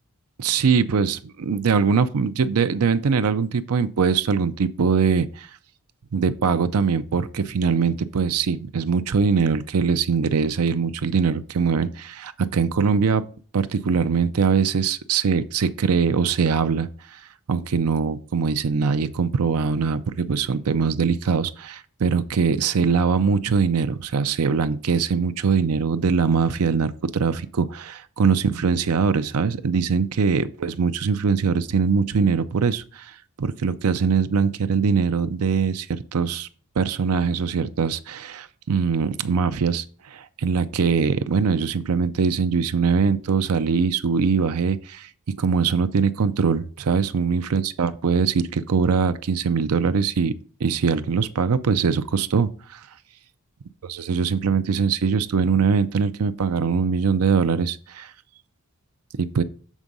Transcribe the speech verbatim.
Sí, pues de alguna forma deben tener algún tipo de impuesto, algún tipo de, de pago también, porque finalmente, pues sí, es mucho dinero el que les ingresa y es mucho el dinero que mueven. Acá en Colombia, particularmente, a veces se, se cree o se habla, aunque no, como dicen, nadie ha comprobado nada, porque pues son temas delicados, pero que se lava mucho dinero, o sea, se blanquece mucho dinero de la mafia, del narcotráfico con los influenciadores, ¿sabes? Dicen que pues muchos influenciadores tienen mucho dinero por eso, porque lo que hacen es blanquear el dinero de ciertos personajes o ciertas mm, mafias en la que, bueno, ellos simplemente dicen, yo hice un evento, salí, subí, bajé, y como eso no tiene control, ¿sabes? Un influenciador puede decir que cobra quince mil dólares y, y si alguien los paga, pues eso costó. Entonces ellos simplemente dicen, sí, yo estuve en un evento en el que me pagaron un millón de dólares y pues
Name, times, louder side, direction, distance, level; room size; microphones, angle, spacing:
voice 1, 0.4-5.5 6.1-13.2 13.5-17.2 17.5-33.1 33.4-36.5 36.8-39.8 40.1-45.1 45.4-50.3 50.6-52.8 53.9-58.1 59.1-59.4, right 5 dB, 85° right, 0.5 m, -22 dB
7.3 x 3.6 x 5.3 m
head